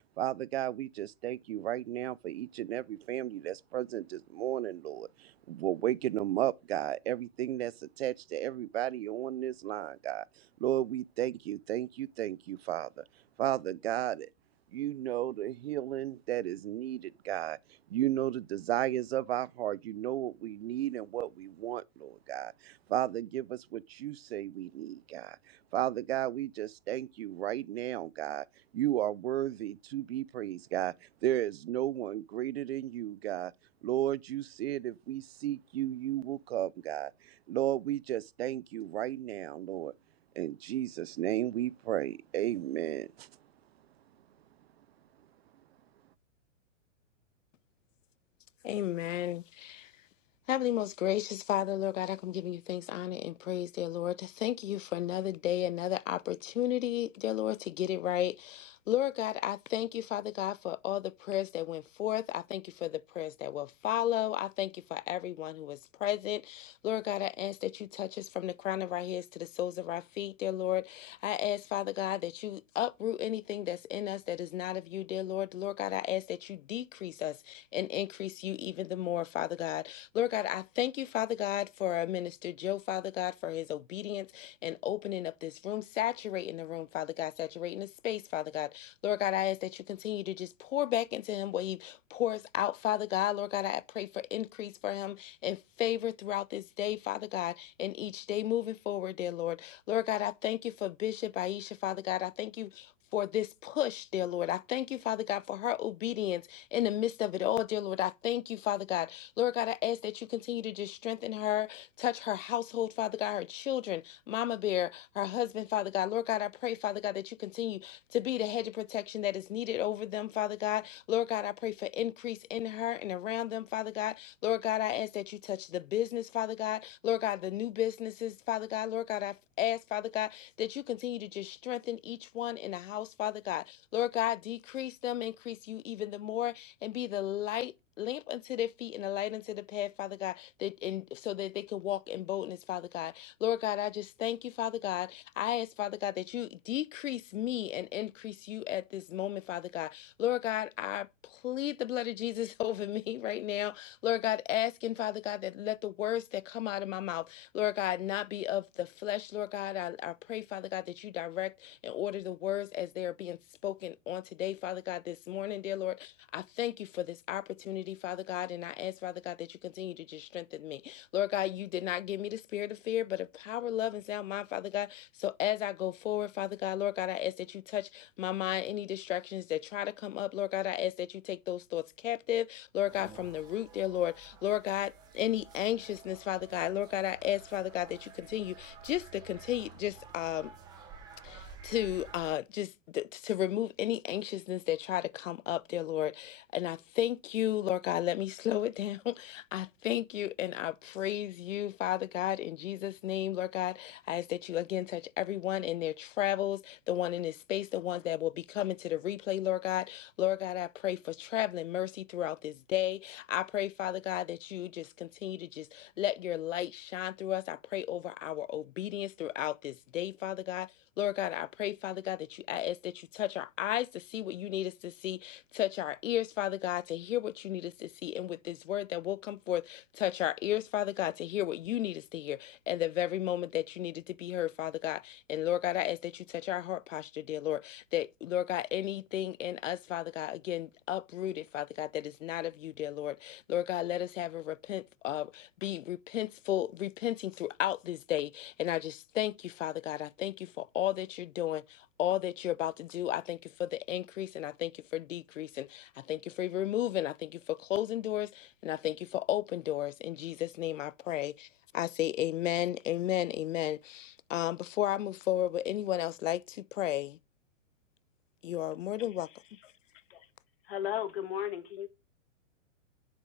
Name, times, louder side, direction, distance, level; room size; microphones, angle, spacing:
voice 1, 0.2-10.2 10.6-13.0 13.4-14.3 14.7-17.6 17.9-28.5 28.7-30.9 31.2-33.5 33.8-39.9 40.4-43.3, right 13 dB, 55° right, 0.5 m, -33 dB
voice 2, 48.6-49.9 50.5-190.5 191.2-261.5 261.7-267.2 268.4-269.6, left 13 dB, 75° left, 0.6 m, -33 dB
sound 1, 182.9-192.3, right 6 dB, 10° right, 0.8 m, -52 dB
voice 3, 270.6-271.9, left 11 dB, 50° left, 1.4 m, -35 dB
7.4 x 7.0 x 5.0 m
hypercardioid pair, 160°, 38 cm